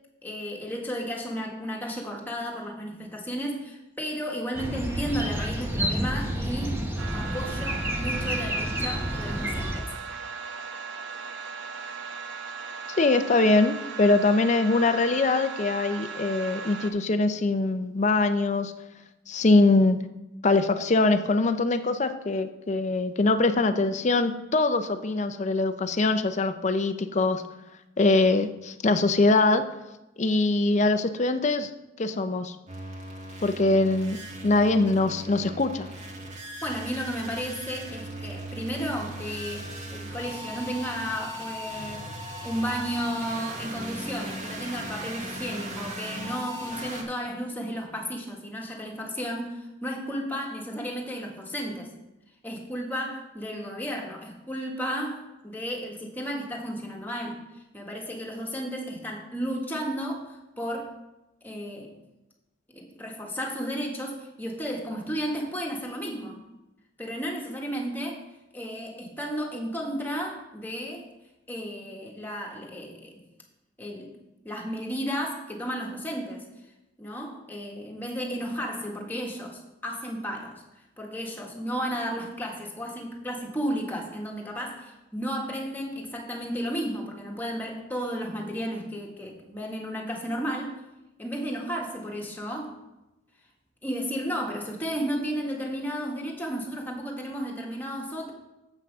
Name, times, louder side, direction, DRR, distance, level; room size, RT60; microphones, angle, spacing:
voice 1, 0.2-6.8 7.1-9.9 36.6-51.9 52.4-57.4 57.7-60.9 61.4-62.0 62.7-66.4 67.0-68.2 68.5-71.1 71.5-73.1 73.8-74.2 74.4-76.4 77.0-80.6 81.0-90.8 91.2-92.7 93.8-98.3, equal, 10° left, -1 dB, 1.6 m, -33 dB
Geese Flyby, 4.6-9.8, equal, 10° right, 0.9 m, -29 dB
sound 1, 7.0-16.9, right 5 dB, 75° right, 1.0 m, -38 dB
voice 2, 13.0-18.7 19.3-20.0 20.4-27.4 28.0-29.6 30.2-31.7 32.0-32.6 33.4-34.2 34.4-35.9, left 2 dB, 40° left, 9 dB, 0.5 m, -23 dB
extreme feedback, 32.7-47.0, right 1 dB, 35° right, 1.6 m, -38 dB
7.8 x 5.9 x 6.1 m, 0.97 s
head